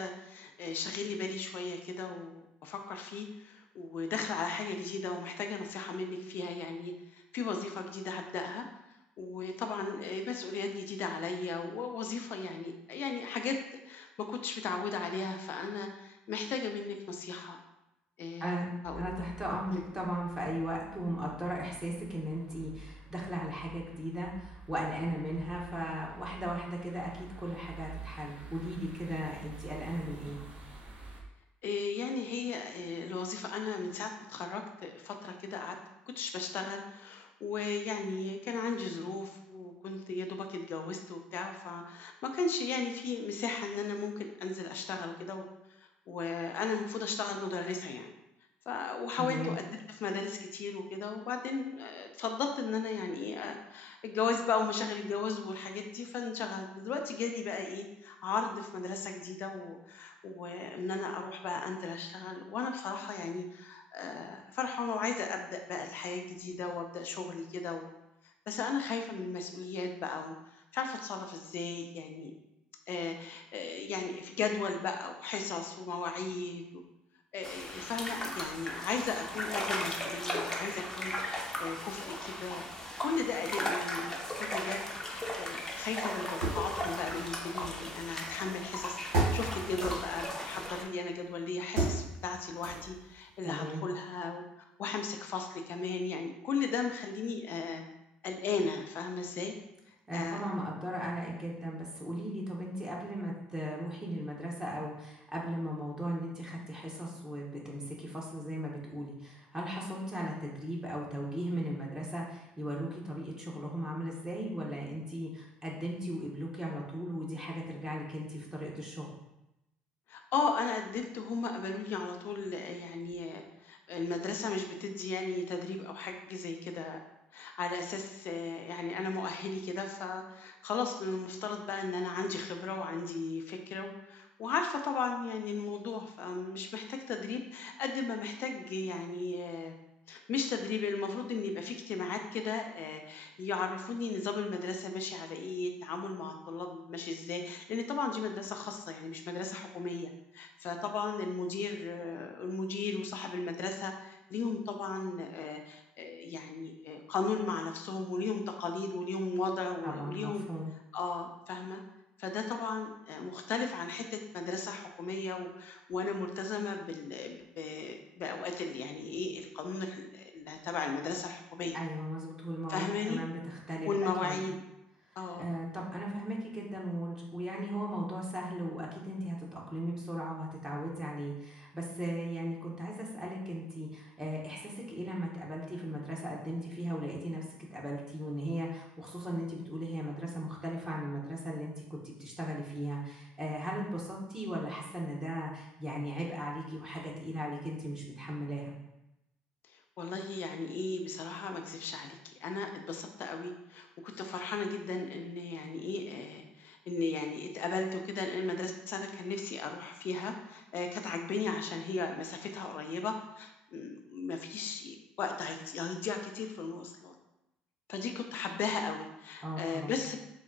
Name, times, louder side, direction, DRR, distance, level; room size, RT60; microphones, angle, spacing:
voice 1, 0.0-8.7 9.2-17.6 18.2-18.6 18.8-19.2 19.7-19.8 31.6-35.8 36.2-45.5 45.8-48.1 48.7-67.9 68.2-72.3 72.9-76.8 77.3-82.7 83.0-94.4 94.8-97.8 98.2-99.5 100.1-100.4 120.1-127.0 127.3-139.7 140.1-160.4 160.9-161.8 162.2-171.8 172.7-173.2 173.9-174.6 175.2-175.5 199.7-217.1 217.9-220.2, left 4 dB, 65° left, 5 dB, 0.5 m, -36 dB
sound 1, 18.8-31.2, right 4 dB, 40° right, 0.8 m, -49 dB
voice 2, 19.0-30.4 49.2-49.6 93.4-93.8 100.1-119.1 159.8-160.7 171.7-173.9 174.2-174.4 175.3-187.4 187.7-198.7 219.4-220.0, equal, 20° right, -3 dB, 1.0 m, -37 dB
sound 2, 77.4-90.8, left 1 dB, 10° left, 0.7 m, -37 dB
sound 3, 86.4-87.3 87.6-88.6 89.1-90.8 91.8-92.0 92.6-93.1, right 2 dB, 85° right, 0.8 m, -32 dB
3.9 x 2.1 x 3.8 m, 0.89 s
supercardioid pair, 70°, 4 cm